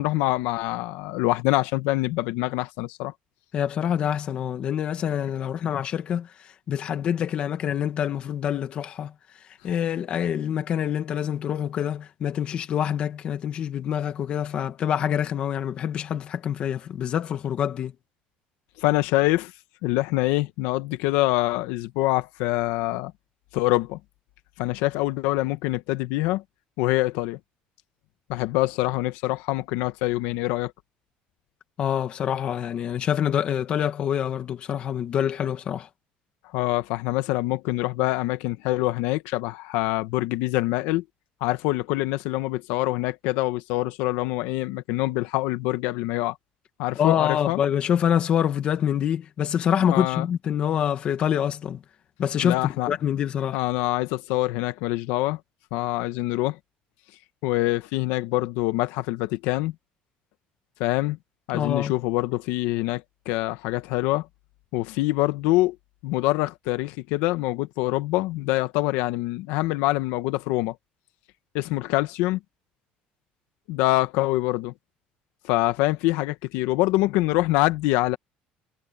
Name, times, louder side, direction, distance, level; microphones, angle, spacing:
voice 1, 0.0-3.1 18.8-19.5 19.8-23.1 23.5-24.0 24.6-26.4 26.8-27.4 28.3-30.7 36.5-41.0 41.4-46.4 46.8-47.6 49.9-50.3 52.4-52.9 53.5-55.4 55.7-56.6 57.4-59.7 60.8-61.2 61.5-64.3 64.7-65.7 66.0-70.8 71.5-72.4 73.7-74.7 75.4-78.2, left 18 dB, 90° left, 1.3 m, -25 dB
voice 2, 3.5-6.3 6.7-9.1 9.6-17.9 31.8-35.9 46.9-51.8 52.2-53.6 61.5-61.9, left 9 dB, 35° left, 1.5 m, -26 dB
cardioid pair, 180°, 3 cm